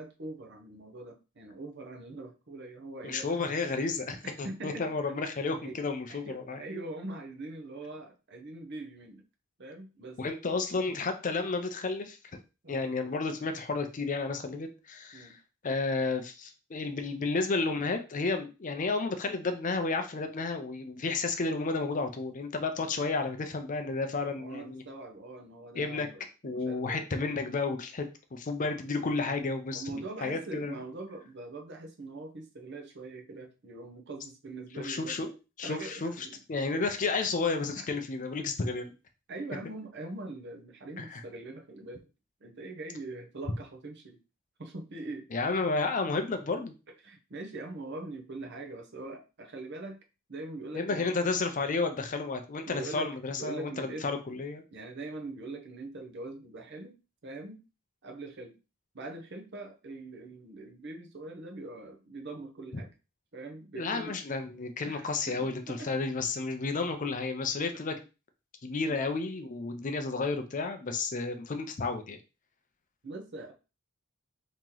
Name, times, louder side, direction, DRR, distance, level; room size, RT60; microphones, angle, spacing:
voice 1, 0.0-3.3 4.1-4.9 5.2-5.8 6.1-9.2 9.6-10.2 12.6-12.9 15.1-15.4 24.4-27.1 28.6-28.8 29.7-35.2 35.6-36.8 37.7-37.9 39.3-42.0 42.4-44.2 44.6-45.3 46.9-50.0 50.3-51.1 52.6-54.4 54.7-57.0 57.2-57.6 58.0-58.6 58.9-62.9 63.3-64.2 64.8-65.9 68.8-69.1 73.0-73.5, right 2 dB, 50° right, 3 dB, 0.7 m, -42 dB
voice 2, 3.0-6.6 10.2-12.2 12.7-24.8 25.7-26.1 26.4-30.8 34.8-35.3 35.6-38.9 41.0-41.2 45.3-46.7 50.7-54.6 63.7-67.9 68.6-72.2, left 3 dB, 35° left, 7 dB, 0.5 m, -32 dB
3.0 x 2.9 x 3.7 m, 0.30 s
head